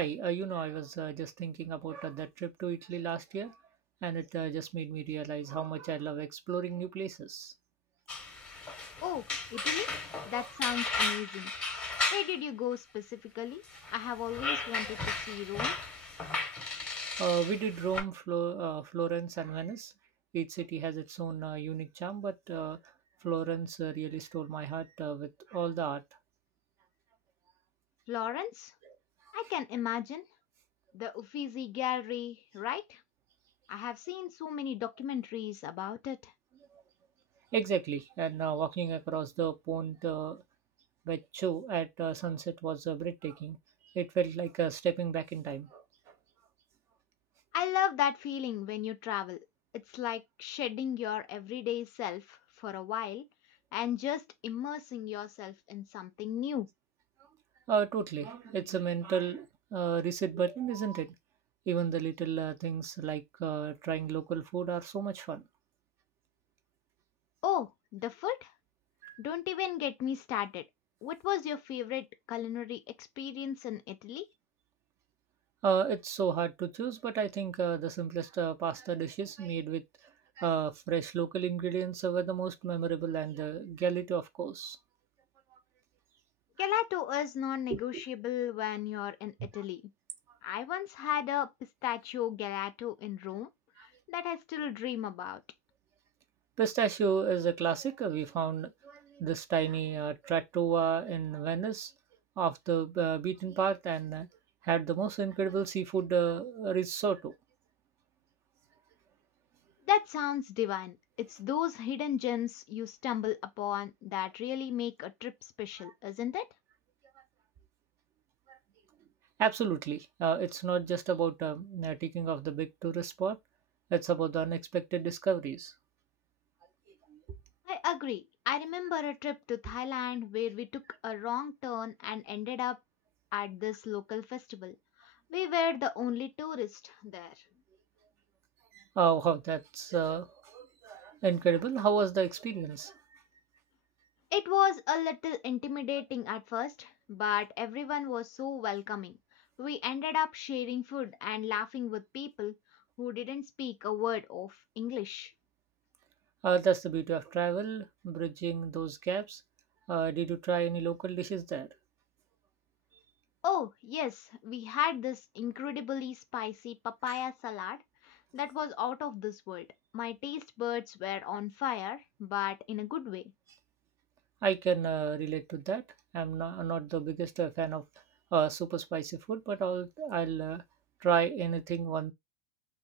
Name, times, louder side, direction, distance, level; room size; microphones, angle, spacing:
voice 1, 0.0-3.5 4.0-7.5 9.5-9.7 10.3-10.5 15.0-15.2 17.2-19.9 20.3-22.8 23.2-26.0 37.5-40.4 41.1-43.6 44.0-45.8 57.7-59.5 59.7-61.1 61.7-65.4 69.0-69.2 75.6-79.8 80.4-84.8 87.7-88.0 96.6-101.9 102.4-104.3 104.6-107.3 115.8-115.9 118.5-118.6 119.4-123.4 123.9-125.7 127.1-127.2 139.0-142.9 156.4-159.4 159.9-161.7 167.1-167.2 174.4-175.8 176.1-177.8 178.3-180.6 181.0-182.1, right 7 dB, 35° right, 0.4 m, -32 dB
sound 1, 8.1-12.4 13.7-18.0, left 3 dB, 10° left, 0.7 m, -35 dB
voice 2, 9.0-9.9 10.3-11.5 12.1-13.6 13.9-15.7 28.1-28.7 29.3-30.2 30.9-33.0 33.7-36.3 47.5-49.4 49.9-53.3 53.7-56.7 67.4-68.5 69.2-70.6 71.0-72.8 73.2-74.3 86.6-89.8 90.4-91.5 91.8-93.5 94.1-95.4 109.9-115.3 115.6-116.5 127.7-132.8 133.3-134.7 135.0-137.3 144.3-149.2 149.6-152.5 153.0-155.3 163.4-167.8 168.0-169.7 169.9-173.2, left 11 dB, 40° left, 0.4 m, -34 dB
2.6 x 2.0 x 3.9 m
supercardioid pair, 130°, 8 cm